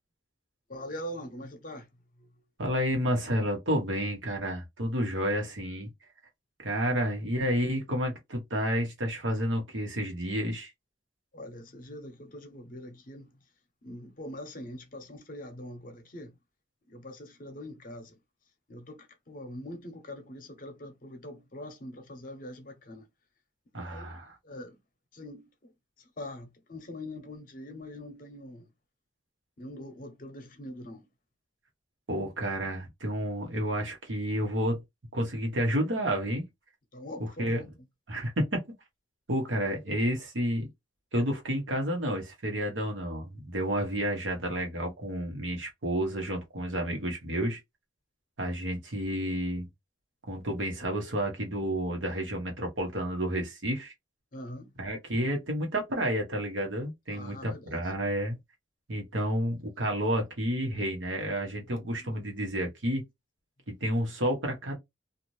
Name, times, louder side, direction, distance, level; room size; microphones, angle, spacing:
voice 1, 0.7-1.9 2.2-2.3 11.3-13.3 13.8-16.3 16.9-18.2 18.7-23.1 23.8-24.1 24.4-24.7 25.1-25.7 26.0-28.7 29.6-31.1 36.9-37.7 54.3-54.7 57.1-57.8 61.7-62.1, left 1 dB, 45° left, 0.8 m, -43 dB
voice 2, 2.6-5.9 6.6-10.7 23.7-24.4 32.1-34.8 35.1-36.4 37.4-37.6 38.1-38.6 39.3-40.7 41.1-47.6 48.4-49.7 50.3-53.9 54.8-58.4 58.9-63.0 63.7-64.8, equal, 85° right, 1.1 m, -30 dB
2.6 x 2.4 x 3.1 m
head